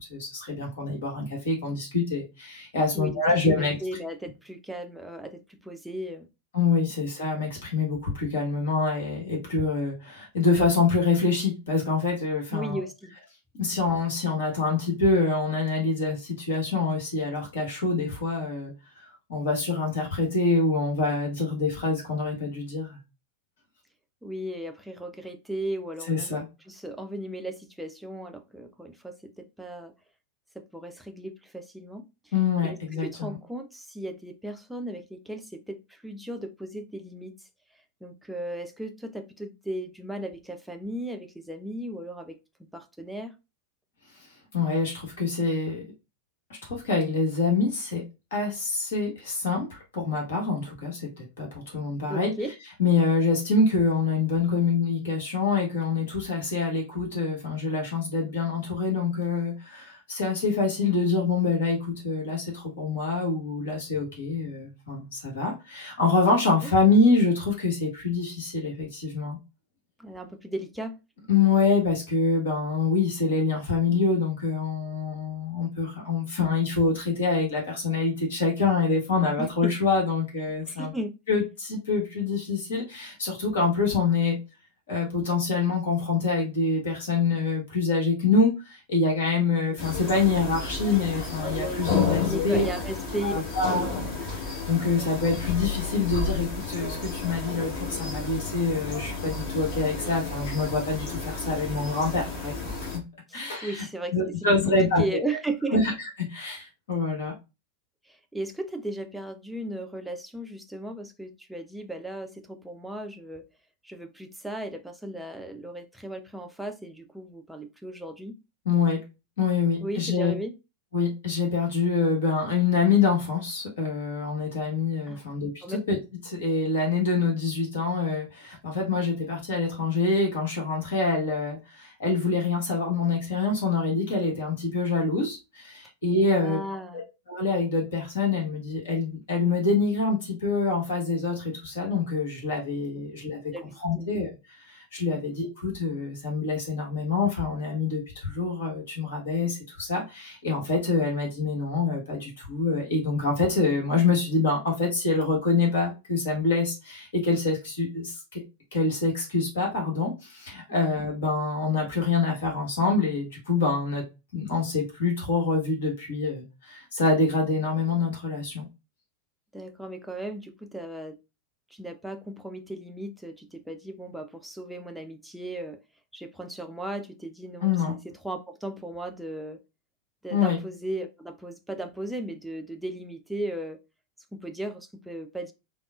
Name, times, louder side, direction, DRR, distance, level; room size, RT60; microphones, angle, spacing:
voice 1, 0.1-3.7 6.5-12.8 13.5-18.7 19.3-23.0 26.1-26.4 32.3-33.4 44.5-45.8 46.5-48.0 48.3-52.3 52.8-69.4 71.3-80.9 81.3-84.4 84.9-92.6 93.2-93.9 94.7-103.0 103.3-103.8 104.1-105.0 105.7-107.3 118.6-119.0 119.4-120.3 120.9-126.0 126.3-136.6 137.3-143.4 143.8-144.3 144.7-158.4 158.7-164.0 164.3-168.7 177.6-177.9 180.3-180.6, left 4 dB, 60° left, -1 dB, 1.2 m, -26 dB
voice 2, 3.6-6.3 12.5-13.2 13.7-13.8 24.2-26.4 26.7-29.9 30.6-32.1 32.6-37.3 38.0-43.3 52.1-52.5 66.6-66.7 70.0-71.0 79.4-79.7 80.7-81.1 89.7-89.9 92.2-93.3 93.7-93.9 103.3-104.3 104.7-105.8 108.1-113.4 113.8-118.3 119.8-120.5 125.1-125.2 125.6-125.8 136.3-137.0 143.5-144.1 145.1-145.2 160.7-160.8 169.5-171.2 171.7-175.8 176.1-179.6 180.2-183.8 184.3-185.5, right 1 dB, 5° right, 5 dB, 0.4 m, -36 dB
sound 1, 89.8-103.0, left 5 dB, 45° left, 1.1 m, -31 dB
3.5 x 2.0 x 2.3 m, 0.26 s
figure-of-eight pair, 90°, 0 cm